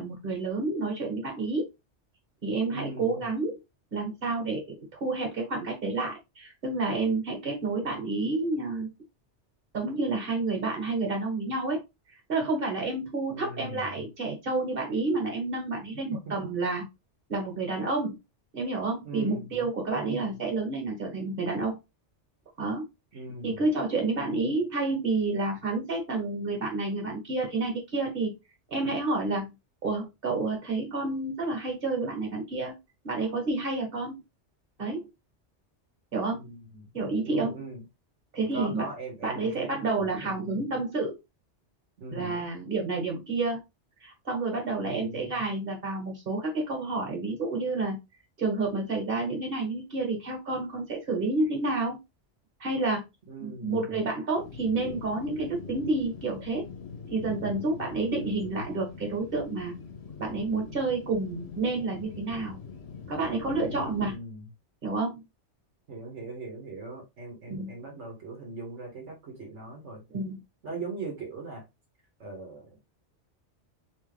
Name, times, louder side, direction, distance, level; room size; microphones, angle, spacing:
voice 1, 0.0-1.7 2.4-3.6 3.9-4.6 4.9-8.9 9.7-11.8 12.3-16.8 17.3-18.2 18.5-21.8 22.6-22.8 23.4-28.3 28.7-29.5 29.8-32.7 33.0-34.2 34.8-35.0 36.1-36.5 36.9-37.6 38.3-38.9 39.2-41.2 42.1-43.6 44.0-48.0 48.4-52.0 52.6-53.1 53.4-56.7 57.1-59.7 60.2-62.6 63.1-64.2 64.8-65.2 67.5-67.7 70.1-70.4, right 3 dB, 50° right, 1.7 m, -29 dB
voice 2, 2.7-3.2 13.3-14.0 16.3-16.4 19.0-19.5 19.9-20.4 23.1-23.7 36.3-36.9 37.2-37.8 38.4-40.6 42.0-42.4 44.8-45.3 53.3-53.9 58.1-58.6 63.6-64.5 65.9-70.0 70.6-71.6 72.2-72.9, right 2 dB, 75° right, 1.4 m, -40 dB
sound 1, 54.4-64.2, left 5 dB, 65° left, 1.1 m, -43 dB
3.5 x 3.1 x 3.3 m
omnidirectional pair, 1.2 m